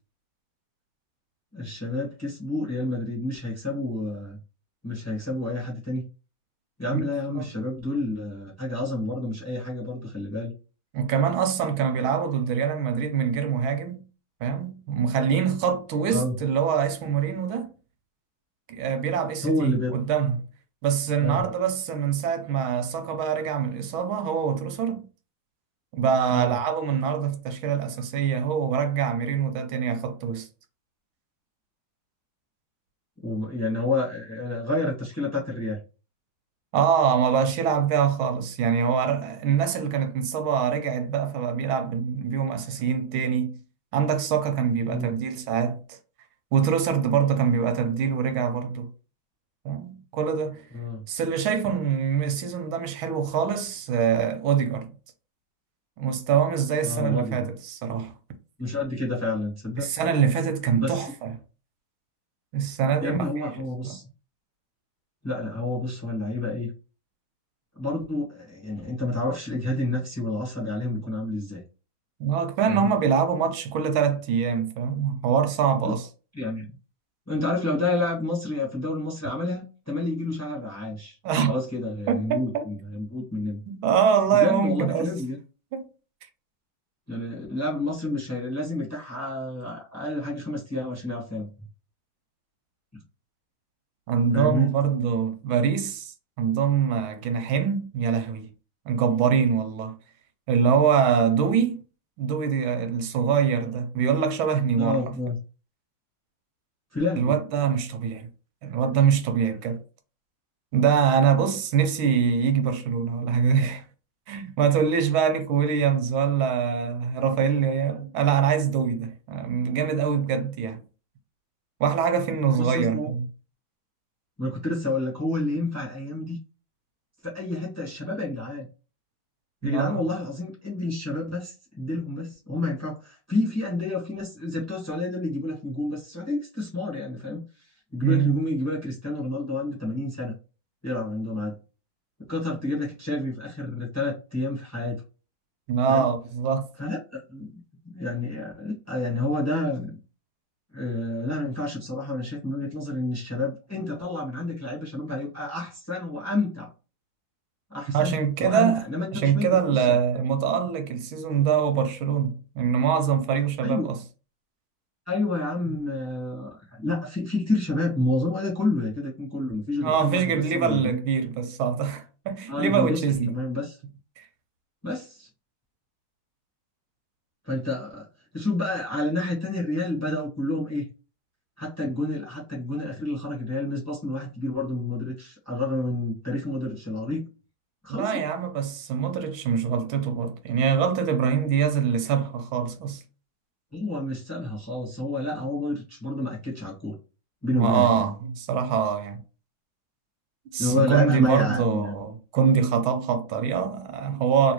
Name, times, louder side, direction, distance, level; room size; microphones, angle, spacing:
voice 1, 1.5-4.4 4.8-6.0 6.8-10.5 16.1-16.3 19.4-19.9 21.2-21.4 26.3-26.6 33.2-35.8 44.9-45.1 50.7-51.0 56.8-57.5 58.6-59.9 60.8-61.1 63.0-64.1 65.2-66.7 67.7-71.6 72.7-72.9 75.8-75.9 76.3-76.7 77.3-81.2 81.5-83.6 84.3-85.4 87.1-91.7 94.3-94.7 104.7-105.4 106.9-107.3 122.5-123.1 124.4-126.4 127.2-128.7 129.6-137.7 137.9-140.3 140.8-141.5 142.3-145.0 145.9-146.1 146.8-149.9 150.7-156.7 157.7-159.6 159.9-160.0 163.6-163.9 165.1-166.5 166.8-171.0 172.5-173.8 174.8-175.3 177.4-178.1 178.3-180.9 181.6-187.3 187.8-188.2 193.7-197.0 197.4-198.1 200.6-202.0, left 2 dB, 10° left, 0.9 m, -29 dB
voice 2, 10.9-14.0 14.4-17.7 18.7-20.4 20.8-25.0 25.9-30.5 36.7-43.6 43.9-46.0 46.5-48.9 49.6-50.6 51.1-54.9 56.0-58.1 59.8-61.3 62.5-63.3 63.8-64.0 72.2-76.1 81.2-81.5 82.1-82.4 83.7-85.1 85.7-85.9 94.1-96.1 96.4-98.5 98.9-99.9 100.5-101.8 102.2-105.0 107.2-108.3 108.6-109.8 110.7-113.8 114.3-120.8 121.8-123.3 129.6-130.0 138.0-138.4 145.7-146.7 157.9-158.8 159.1-164.0 165.7-165.8 169.8-173.3 174.2-174.3 187.9-193.0 197.5-199.2 200.5-204.5, right 7 dB, 90° right, 1.5 m, -24 dB
3.1 x 3.1 x 2.9 m
omnidirectional pair, 2.2 m